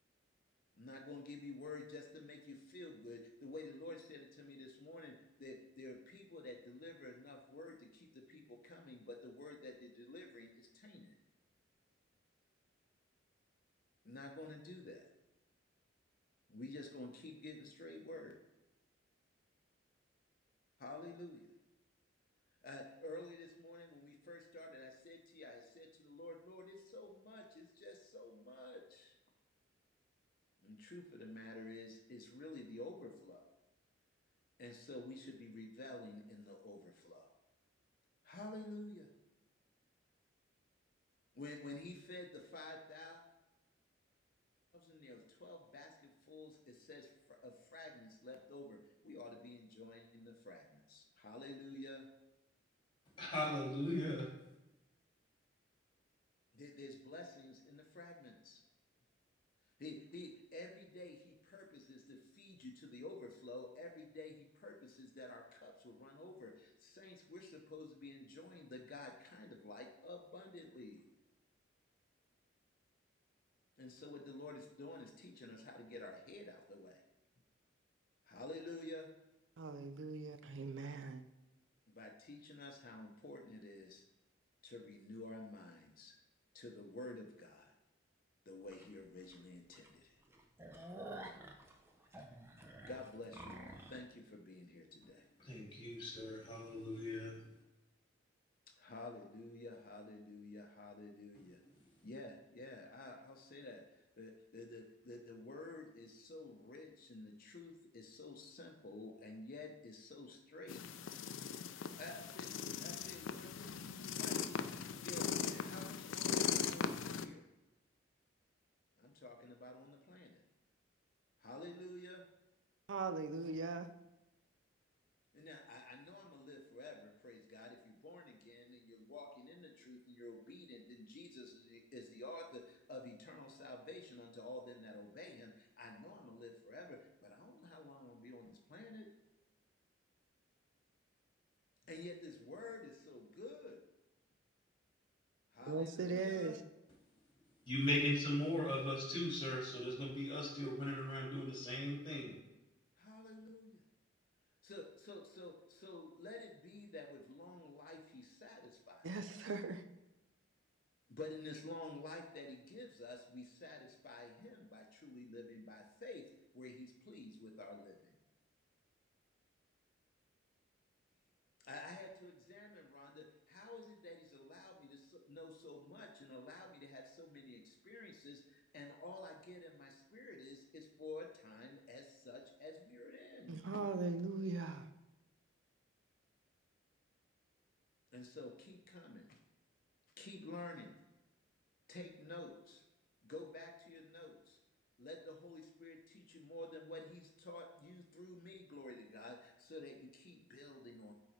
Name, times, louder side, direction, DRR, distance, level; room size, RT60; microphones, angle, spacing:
voice 1, 0.7-11.2 14.0-15.1 16.5-18.4 20.8-21.5 22.6-29.1 30.6-33.4 34.6-37.3 38.2-39.1 41.3-43.2 44.7-52.1 56.5-58.6 59.8-71.0 73.8-77.0 78.3-79.1 81.9-84.0 84.6-86.1 86.5-87.7 88.5-90.2 92.9-95.3 98.7-101.6 102.0-110.8 112.0-117.4 119.0-120.4 121.4-122.2 125.3-139.1 141.8-143.8 145.5-146.6 153.0-153.8 154.6-159.4 161.1-166.2 166.5-168.2 171.6-183.8 188.1-189.4 190.2-191.0 191.9-192.8 193.2-194.6 195.0-201.1, left 2 dB, 50° left, 3 dB, 0.7 m, -52 dB
voice 2, 53.2-54.3 95.4-97.3 147.7-152.3, left 1 dB, 25° left, -2 dB, 1.8 m, -38 dB
voice 3, 79.6-81.2 122.9-123.9 145.7-146.6 159.0-159.8 183.5-184.9, right 3 dB, 75° right, 9 dB, 0.5 m, -40 dB
sound 1, 88.7-88.8 89.3-89.4 89.7-89.9 90.2-94.0, right 1 dB, 15° right, 0.6 m, -51 dB
sound 2, 110.7-117.3, left 7 dB, 85° left, 0.4 m, -40 dB
8.9 x 3.9 x 3.1 m, 0.97 s
head